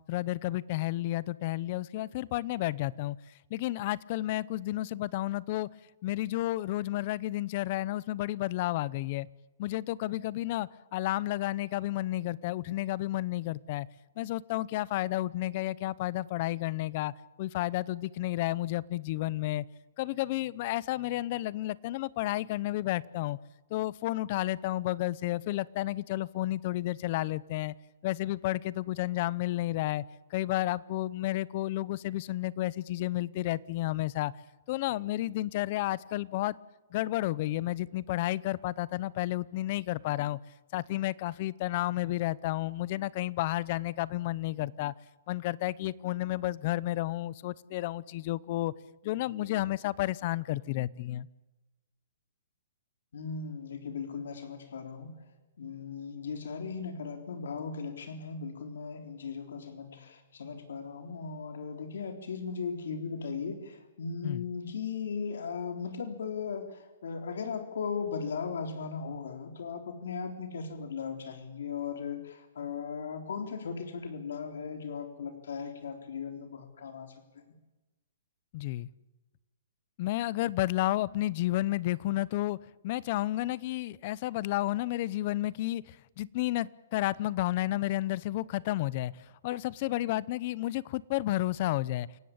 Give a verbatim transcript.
थोड़ा देर कभी टहल लिया तो टहल लिया, उसके बाद फिर पढ़ने बैठ जाता हूँ। लेकिन आजकल मैं कुछ दिनों से बताऊँ ना तो मेरी जो रोज़मर्रा की दिनचर्या है ना उसमें बड़ी बदलाव आ गई है। मुझे तो कभी-कभी ना अलार्म लगाने का भी मन नहीं करता है, उठने का भी मन नहीं करता है। मैं सोचता हूँ क्या फ़ायदा उठने का या क्या फ़ायदा पढ़ाई करने का, कोई फ़ायदा तो दिख नहीं रहा है मुझे अपने जीवन में। कभी-कभी म ऐसा मेरे अंदर लगने लगता है ना, मैं पढ़ाई करने भी बैठता हूँ, तो फ़ोन उठा लेता हूँ बगल से, और फिर लगता है ना कि चलो फ़ोन ही थोड़ी देर चला लेते हैं। वैसे भी पढ़ के तो कुछ अंजाम मिल नहीं रहा है। कई बार आपको मेरे को लोगों से भी सुनने को ऐसी चीज़ें मिलती रहती हैं हमेशा। तो ना मेरी दिनचर्या आजकल बहुत गड़बड़ हो गई है। मैं जितनी पढ़ाई कर पाता था ना पहले, उतनी नहीं कर पा रहा हूँ। साथ ही मैं काफ़ी तनाव में भी रहता हूँ। मुझे ना कहीं बाहर जाने का भी मन नहीं करता। मन करता है कि एक कोने में बस घर में रहूँ, सोचते रहूँ चीज़ों को, जो ना मुझे हमेशा परेशान करती रहती हैं। हुँ, देखिए बिल्कुल मैं समझ पा रहा हूँ। उम, ये सारे ही नकारात्मक भावों के लक्षण हैं, बिल्कुल मैं इन चीज़ों को समझ समझ पा रहा हूँ और देखिए आप चीज़ मुझे एक ये भी बताइए हुँ। उम, कि अ, मतलब अ, अगर आपको बदलाव आज़माना होगा, तो आप अपने आप में कैसा बदलाव चाहेंगे? और अ, कौन-से छोटे-छोटे बदलाव हैं, जो आपको लगता है कि आपके जीवन में बहुत काम आ सकते हैं? जी। मैं अगर बदलाव अपने जीवन में देखूँ ना, तो मैं चाहूँगा ना कि ऐसा बदलाव हो ना मेरे जीवन में कि जितनी नकारात्मक भावनाएँ ना मेरे अंदर से वो ख़त्म हो जाए। और सबसे बड़ी बात ना कि मुझे खुद पर भरोसा हो जाए।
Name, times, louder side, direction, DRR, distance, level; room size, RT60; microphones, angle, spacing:
voice 1, 0.1-3.2 3.5-5.7 6.0-9.3 9.6-13.9 14.2-17.1 17.4-19.6 20.0-23.4 23.7-27.7 28.0-30.0 30.3-34.3 34.7-36.6 36.9-40.4 40.7-44.9 45.3-48.7 49.0-51.3 64.2-64.4 78.5-78.9 80.0-82.6 82.8-89.1 89.4-92.1, left 16 dB, 35° left, 22 dB, 0.7 m, -31 dB
voice 2, 53.1-55.1 55.6-77.2, left 5 dB, 75° left, 7 dB, 3.6 m, -37 dB
28.5 x 17.0 x 8.8 m, 1.0 s
hypercardioid pair, 170°, 0 cm